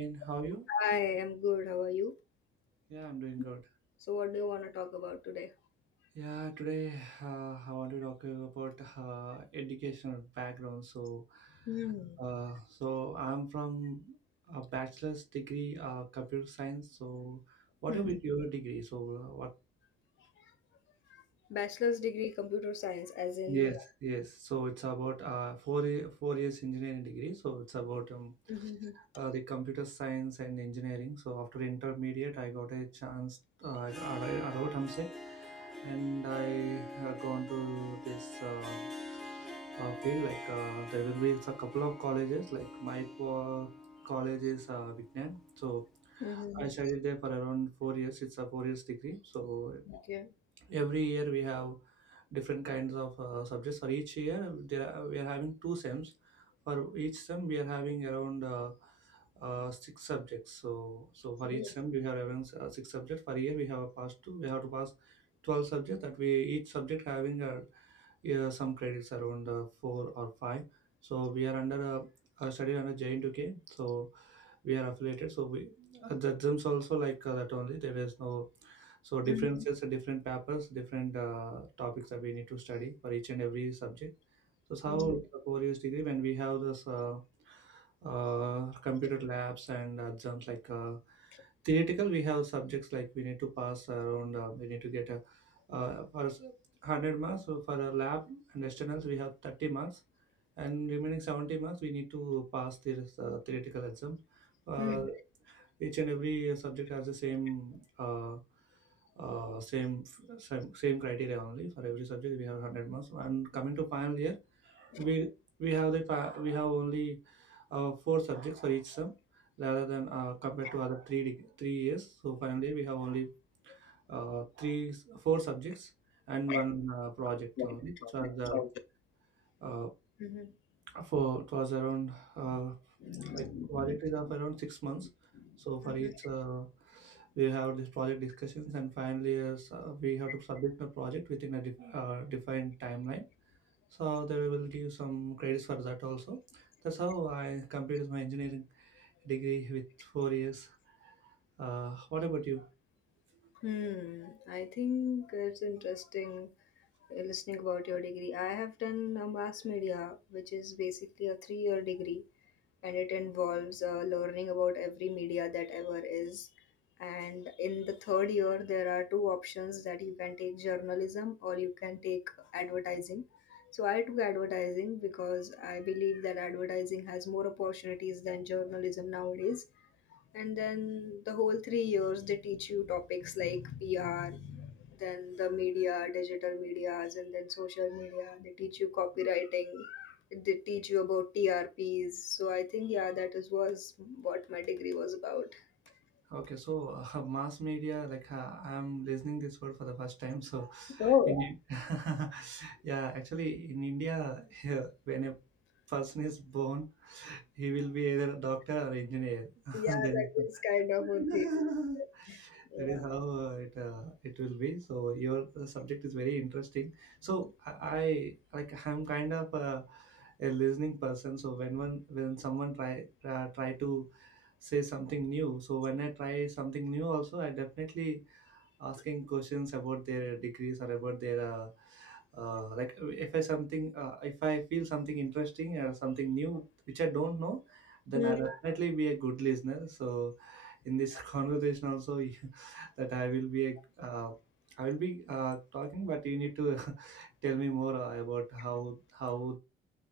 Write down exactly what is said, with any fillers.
And how are you? Hi, I'm good. How are you? Yeah, I'm doing good. So, what do you want to talk about today? Yeah, today uh, I want to talk about uh, educational background. So, Hmm. uh, so I'm from a bachelor's degree, uh, computer science. So, what Hmm. about your degree? So, uh, what? Bachelor's degree computer science, as in. Yes, yes. So it's about uh, four ye- four years engineering degree. So it's about um, Mhm. uh, the computer science and engineering. So after intermediate, I got a chance. Uh, I, I, I wrote Hamse, and I have gone to this uh, uh, field. Like uh, there will be a couple of colleges. Like my co- college is uh, Vignan. So I Mhm. studied there for around four years. It's a four years degree. So Okay. every year we have different kinds of uh, subjects. For each year, there are, we are having two sems. For each sem, we are having around uh, uh, six subjects. So, so for each sem, we have having uh, six subjects. Per year, we have a pass two. We have to pass twelve subjects. That we each subject having uh, yeah, some credits around uh, four or five. So we are under a, a study under J two K. So we are affiliated. So we uh, the gyms also like uh, that only. There is no so Mhm. differences, different papers, different uh, topics that we need to study for each and every subject. So it's how Mhm. the four years degree when we have this uh, uh, computer labs and exams like uh, theoretical we have subjects like we need to pass around uh, we need to get a uh, for one hundred marks. So for a lab and externals we have thirty marks, and remaining seventy marks we need to pass this uh, theoretical exams. uh, Mhm. each and every subject has the same uh, uh, same, same same criteria only. For every subject we have one hundred marks, and coming to final year we we have the fi- we have only uh, four subjects for each sem rather than uh, compared to other three deg- three years. So finally we have only uh, three four subjects and one uh, project only. It was the uh, Mhm. for it was around uh, like project is of around six months. So for each uh, we have this project discussions, and finally uh, we have to submit the project within a def- uh, defined timeline. So they will give some credits for that also. That's how I completed my engineering degree with four years. Uh, what about you? Hmm. I think it's interesting uh, listening about your degree. I have done a mass media, which is basically a three-year degree, and it involves uh, learning about every media that ever is. And in the third year, there are two options that you can take journalism or you can take advertising. So I took advertising because I believe that advertising has more opportunities than journalism nowadays. And then the whole three years they teach you topics like P R, then the media, digital medias, and then social media. They teach you copywriting. They teach you about T R Ps. So I think yeah, that is was what my degree was about. Okay, so uh, mass media, like uh, I'm listening this word for the first time. So, Oh. in yeah, actually in India, here, when a person is born, he will be either a doctor or engineer. Yeah, There that is is kind of a thing. that is Yeah. how uh, it uh, it will be. So your uh, subject is very interesting. So I, I like I'm kind of uh, a listening person. So when one when someone try uh, try to say something new, so when I try something new also I definitely asking questions about their degrees or about their uh, uh, like if I something uh, if I feel something interesting or something new which I don't know, then I Hmm. definitely be a good listener. So in this conversation also that I will be a uh, I will be uh, talking, but you need to tell me more uh, about how how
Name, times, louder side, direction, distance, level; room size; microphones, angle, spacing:
voice 1, 0.0-0.7 2.9-3.6 6.1-11.8 12.2-14.1 14.5-17.4 17.8-19.5 23.5-28.7 28.9-39.5 39.8-43.7 44.0-45.8 46.1-49.8 50.7-51.8 52.1-56.1 56.7-64.9 65.4-70.6 71.1-72.1 72.4-84.1 84.7-85.2 85.5-87.2 87.5-91.3 91.6-95.4 95.7-96.5 96.8-100.0 100.6-104.2 104.7-105.2 105.5-108.4 109.2-114.4 114.6-115.3 115.6-119.1 119.6-123.3 123.7-125.9 126.3-128.6 129.6-129.9 130.9-132.7 133.3-135.1 135.7-143.2 144.0-150.7 151.0-151.1 151.6-152.7 196.3-205.4 205.9-210.2 211.0-224.3 224.6-236.6 236.9-244.3 244.8-249.6, right 6 dB, 70° right, 1.0 m, -36 dB
voice 2, 0.7-2.1 3.4-3.5 4.1-5.5 11.7-12.2 17.9-18.2 21.5-23.8 28.5-29.0 33.6-33.7 46.2-46.7 49.9-50.3 61.5-61.7 76.1-76.2 79.2-79.5 84.9-85.2 104.8-105.1 114.9-115.1 126.5-126.6 127.6-127.7 128.0-128.7 130.2-130.5 132.4-132.5 133.0-134.0 135.4-136.1 153.6-156.5 157.1-162.2 162.8-166.5 167.0-172.2 172.5-173.2 173.5-179.6 180.3-195.6 201.0-201.4 209.7-211.5 212.3-212.4 212.7-213.0 238.1-238.4, left 8 dB, 75° left, 0.6 m, -35 dB
Harp, 33.8-45.7, left 2 dB, ahead, 0.5 m, -46 dB
5.6 x 2.1 x 2.4 m
cardioid pair, 90°, 20 cm